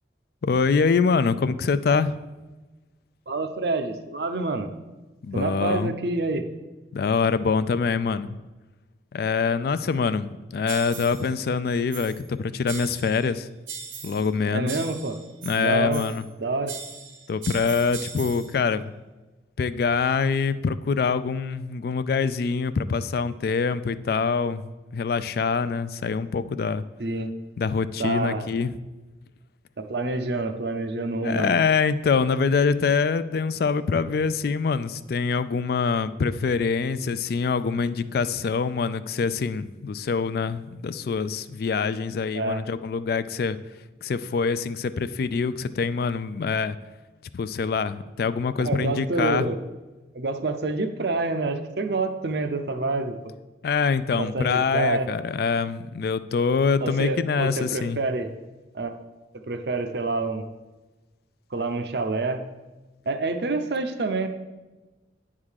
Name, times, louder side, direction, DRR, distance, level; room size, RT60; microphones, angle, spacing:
voice 1, 0.4-2.2 5.2-5.9 6.9-8.4 9.1-13.5 14.0-14.8 15.4-16.3 17.3-18.9 19.6-26.8 27.6-28.8 31.2-43.6 44.0-46.8 47.3-49.5 53.6-58.0, left 5 dB, 55° left, 14 dB, 0.3 m, -25 dB
voice 2, 3.3-4.7 5.3-6.5 14.5-15.2 15.6-16.0 16.4-16.7 27.0-27.3 28.0-28.4 29.8-31.5 42.3-42.6 48.6-49.5 50.1-53.3 54.2-55.1 56.8-58.3 58.7-58.9 59.5-60.4 61.5-62.4 63.1-64.3, right 3 dB, 60° right, 7 dB, 0.7 m, -27 dB
sound 1, 10.7-11.3 11.9-12.3 12.7-13.3 13.7-14.3 14.7-16.3 16.7-18.6, right 5 dB, 80° right, 1.1 m, -39 dB
9.5 x 3.7 x 6.4 m, 1.2 s
head